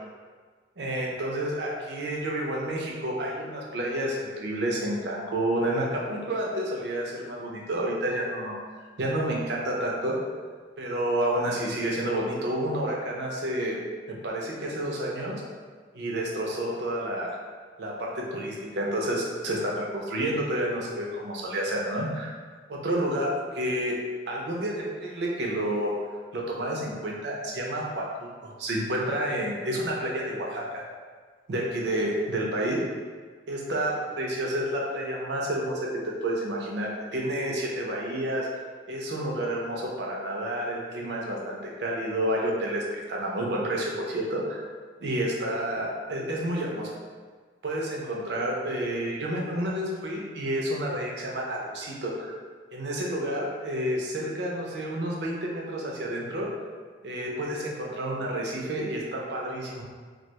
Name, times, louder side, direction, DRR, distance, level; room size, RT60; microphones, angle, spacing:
voice 1, 0.8-10.2 10.8-13.8 14.2-15.4 15.9-17.4 17.8-22.3 22.7-24.0 24.3-25.9 26.3-30.8 31.5-32.8 33.5-35.9 36.2-38.5 38.9-44.6 45.0-46.9 47.6-52.3 52.7-56.5 57.0-59.8, right 1 dB, 65° right, -2 dB, 0.5 m, -30 dB
2.3 x 2.2 x 2.8 m, 1.5 s
head